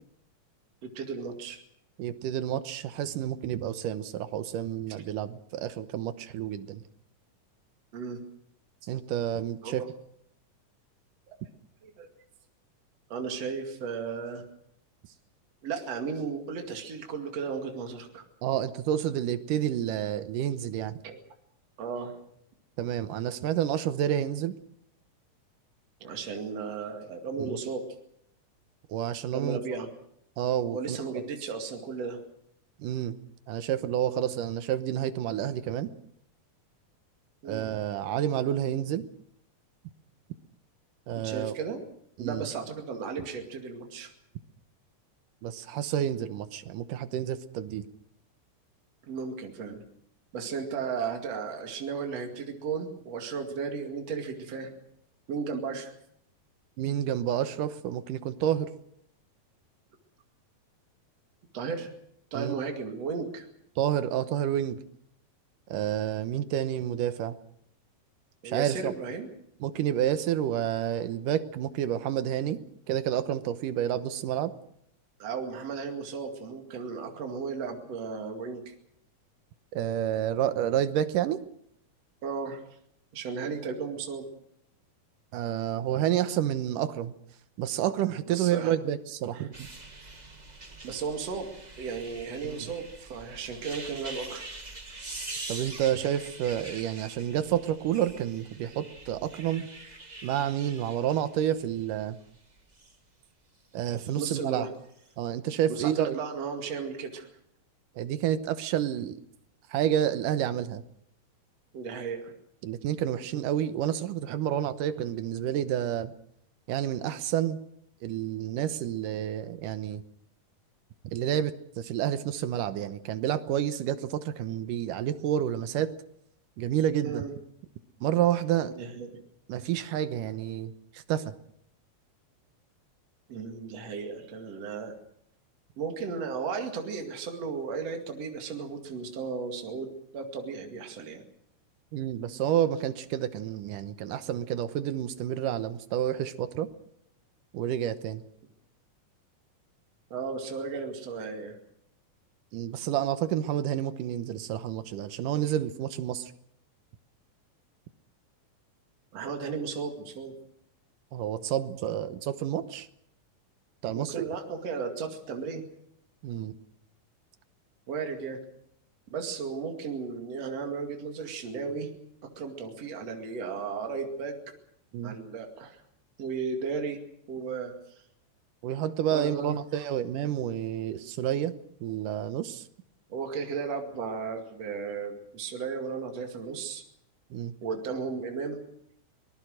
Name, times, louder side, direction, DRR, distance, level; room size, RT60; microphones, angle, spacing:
voice 1, 0.8-1.6 7.9-8.2 8.8-8.9 9.6-9.9 11.8-12.1 13.1-14.4 15.1-15.2 15.6-18.2 21.0-21.2 21.8-22.2 26.0-27.8 29.3-29.9 30.7-32.2 37.4-37.7 41.1-41.8 42.2-44.1 49.0-49.8 50.3-54.7 55.3-55.9 61.5-61.9 62.3-63.5 68.4-69.3 75.2-78.7 82.2-82.6 83.1-84.3 88.3-88.7 89.3-89.5 90.8-91.5 91.8-94.5 104.2-104.7 105.7-107.3 111.7-112.3 127.0-127.3 128.8-129.1 133.3-134.9 135.8-141.2 150.1-151.6 159.1-160.4 163.9-165.6 167.9-168.4 169.1-171.9 172.4-174.3 175.0-175.8 176.2-177.0 177.3-177.7 179.1-179.9 183.1-186.8 187.6-188.6, right 5 dB, 50° right, 4 dB, 3.2 m, -35 dB
voice 2, 2.0-6.8 8.9-9.8 18.4-21.0 22.8-24.6 27.4-27.5 28.9-29.6 30.4-31.2 32.8-33.2 33.5-35.9 37.5-39.1 41.1-41.5 42.2-42.5 45.4-47.9 56.8-58.7 62.3-62.6 63.8-64.8 65.7-67.4 68.4-68.9 69.6-72.6 72.9-74.5 79.7-81.4 85.3-87.1 87.6-89.7 92.4-92.7 95.5-99.7 100.2-102.2 103.7-104.6 105.2-106.2 108.0-109.2 109.7-110.8 112.6-116.1 116.7-117.6 118.0-120.0 121.0-125.9 126.6-127.2 128.0-128.7 129.5-131.3 141.9-146.7 147.5-148.2 152.5-156.3 161.1-162.9 163.8-164.3 166.2-166.5 174.9-175.2 178.6-181.5 181.8-182.6 187.3-187.5, right 11 dB, 80° right, 12 dB, 2.6 m, -29 dB
sound 1, 89.5-102.9 103.8-104.4 104.9-105.1, right 2 dB, 20° right, 1.1 m, -44 dB
24.5 x 20.0 x 6.5 m, 0.71 s
omnidirectional pair, 3.8 m